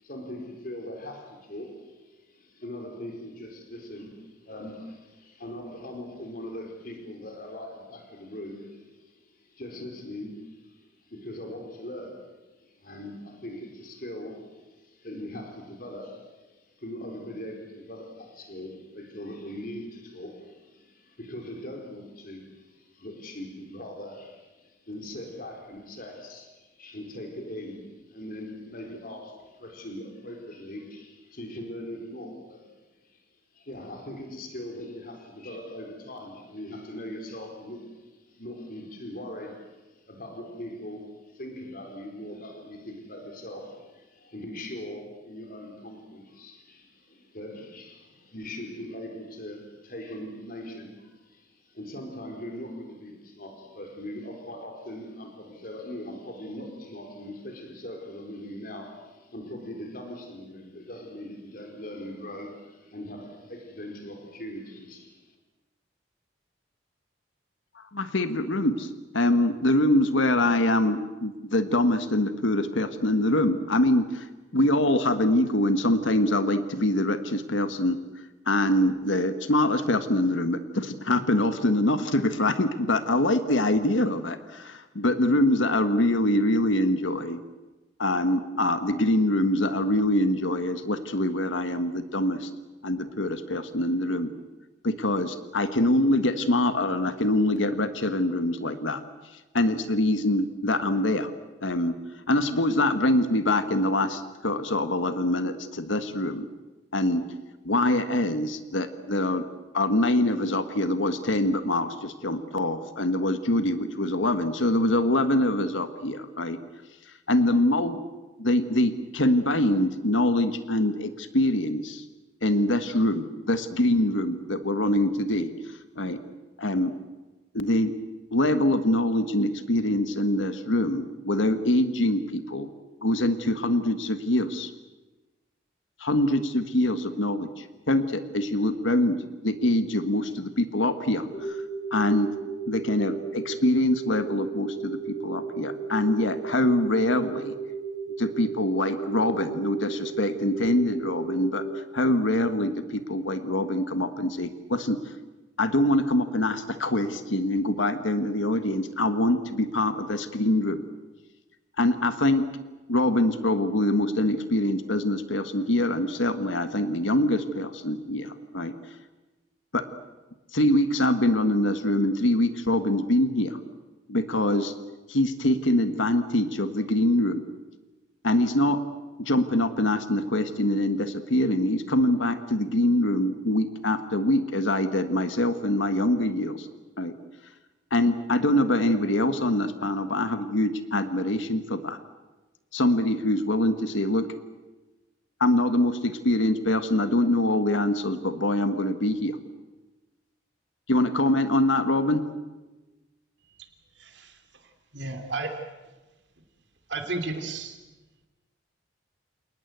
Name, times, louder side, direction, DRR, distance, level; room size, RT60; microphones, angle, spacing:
voice 1, 0.0-12.3 12.6-32.7 33.0-33.2 33.5-65.4, left 1 dB, 50° left, 4 dB, 4.4 m, -41 dB
voice 2, 67.9-74.3 74.5-78.0 78.5-87.4 88.0-92.5 92.8-94.3 94.8-99.0 99.5-101.3 101.6-101.9 102.3-106.5 106.9-107.2 107.6-109.4 109.7-116.6 117.3-118.0 118.4-122.0 122.4-125.5 125.9-126.2 126.6-126.9 127.5-127.9 128.3-132.7 133.0-134.7 136.0-139.2 139.4-141.6 141.9-142.3 142.7-147.5 148.2-151.6 151.9-155.0 155.6-160.8 161.8-162.4 162.9-168.7 169.7-169.8 170.5-173.6 174.1-174.7 175.1-177.4 178.2-178.8 179.2-186.7 187.0-187.1 187.9-192.0 192.7-194.3 195.4-199.4 200.9-202.2, left 1 dB, 90° left, 10 dB, 1.5 m, -24 dB
sound 1, 141.3-151.6, right 6 dB, 20° left, 6.9 m, -35 dB
voice 3, 204.0-204.4 204.9-205.5 206.9-207.8, right 3 dB, 70° right, 6 dB, 3.0 m, -32 dB
29.0 x 19.0 x 8.1 m, 1.1 s
head